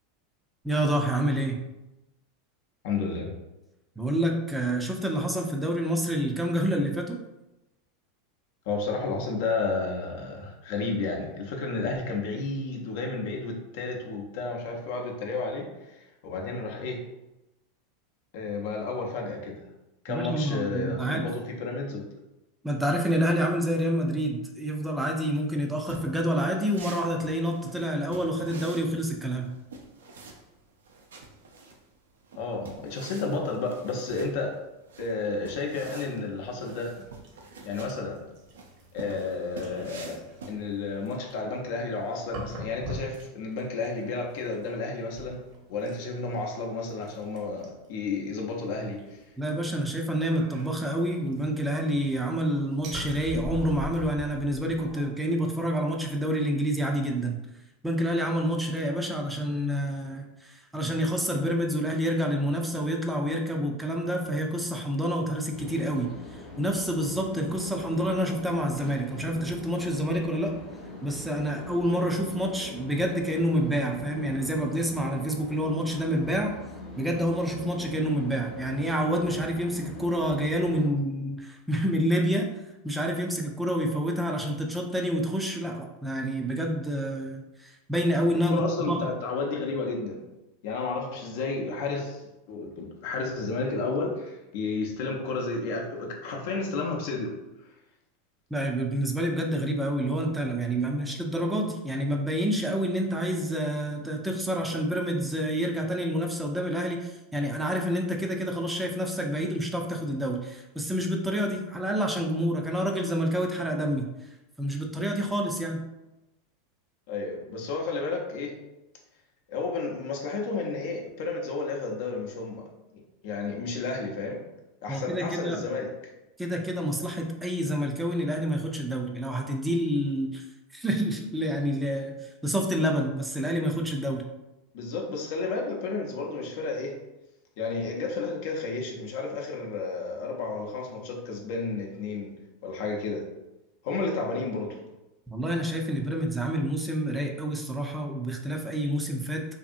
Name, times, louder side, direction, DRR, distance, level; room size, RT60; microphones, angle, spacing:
voice 1, 0.6-1.6 4.0-7.2 20.1-21.3 22.6-29.5 49.4-57.4 57.8-70.5 71.0-76.6 77.0-82.5 82.8-89.1 98.5-114.1 114.6-115.8 124.9-125.6 126.4-130.5 130.7-134.2 145.3-149.4, equal, 10° right, 1 dB, 0.4 m, -28 dB
voice 2, 2.8-3.3 8.7-17.0 18.3-19.6 20.0-22.1 32.3-34.6 35.0-37.0 37.6-38.2 38.9-49.2 88.3-90.2 90.6-97.7 117.1-118.6 119.5-122.7 122.9-124.4 124.8-125.9 134.7-137.0 137.6-142.3 142.6-143.2 143.8-144.8, left 3 dB, 65° left, 1 dB, 0.6 m, -32 dB
sound 1, 25.8-41.1, right 3 dB, 85° right, 0.4 m, -46 dB
sound 2, 36.4-48.1 48.9-55.1, right 1 dB, 55° right, 0.8 m, -42 dB
sound 3, 65.5-80.9, left 2 dB, 30° left, 0.8 m, -42 dB
2.6 x 2.6 x 2.5 m, 0.97 s
hypercardioid pair, 100°, 0 cm